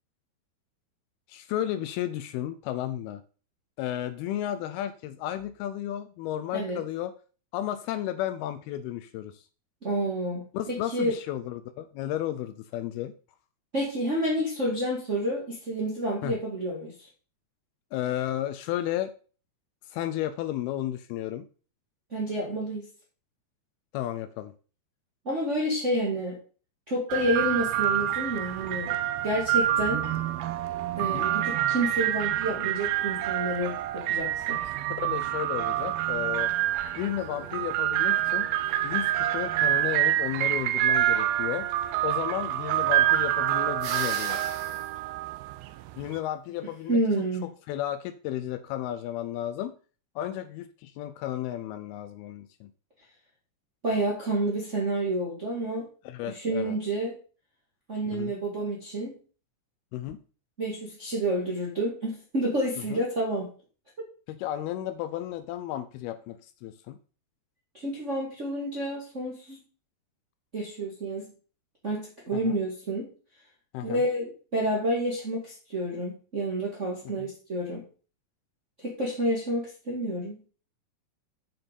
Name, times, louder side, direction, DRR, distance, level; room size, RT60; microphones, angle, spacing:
voice 1, 1.3-3.2 3.8-7.1 7.5-9.4 10.5-13.1 16.2-16.4 17.9-19.1 19.9-21.5 23.9-24.5 31.1-31.3 35.0-36.5 37.0-38.5 38.8-41.7 42.0-44.4 46.0-49.8 50.2-52.7 56.0-56.8 58.1-58.3 59.9-60.2 62.9-63.0 64.3-67.0 72.3-72.6 73.7-74.0 77.2-77.3, left 12 dB, 85° left, 12 dB, 2.2 m, -33 dB
voice 2, 9.8-11.1 13.7-16.9 22.1-22.8 25.2-26.4 26.9-28.9 29.2-30.0 31.0-34.6 46.9-47.5 53.8-55.9 56.3-57.1 57.9-59.1 60.6-63.5 67.7-69.6 70.5-71.3 71.8-73.1 73.8-77.8 78.8-80.4, right 1 dB, 40° right, -4 dB, 1.1 m, -29 dB
sound 1, 27.1-46.2, right 13 dB, 85° right, 2.1 m, -27 dB
sound 2, 43.8-44.9, right 6 dB, 65° right, 1.6 m, -36 dB
9.0 x 6.0 x 5.2 m, 0.38 s
omnidirectional pair, 5.0 m